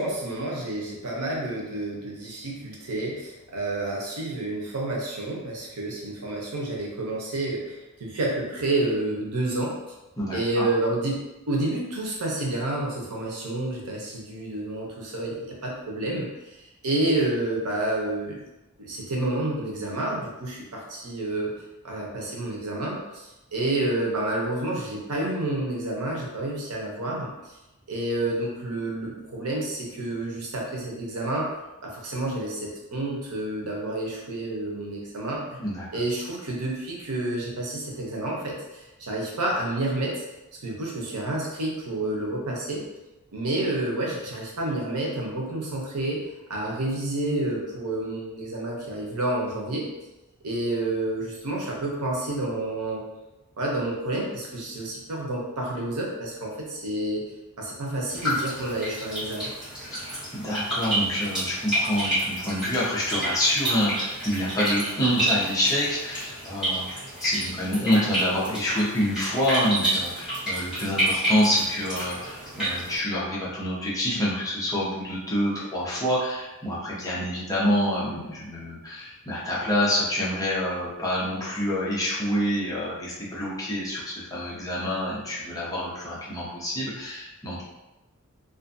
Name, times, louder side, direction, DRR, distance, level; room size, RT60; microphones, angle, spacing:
voice 1, 0.0-9.8 10.3-11.2 11.5-16.3 16.8-18.4 18.8-21.5 21.8-27.3 27.9-31.5 31.8-35.4 35.9-38.6 39.0-40.2 40.6-42.8 43.3-46.2 46.5-49.9 50.4-53.0 53.6-57.3 57.6-59.5, right 2 dB, 80° right, -3 dB, 0.7 m, -29 dB
voice 2, 10.2-10.7 35.6-35.9 60.3-66.9 67.2-87.6, equal, 15° left, -7 dB, 0.6 m, -27 dB
sound 1, 58.1-73.0, right 1 dB, 5° right, 1.1 m, -29 dB
2.5 x 2.2 x 2.5 m, 1.0 s
head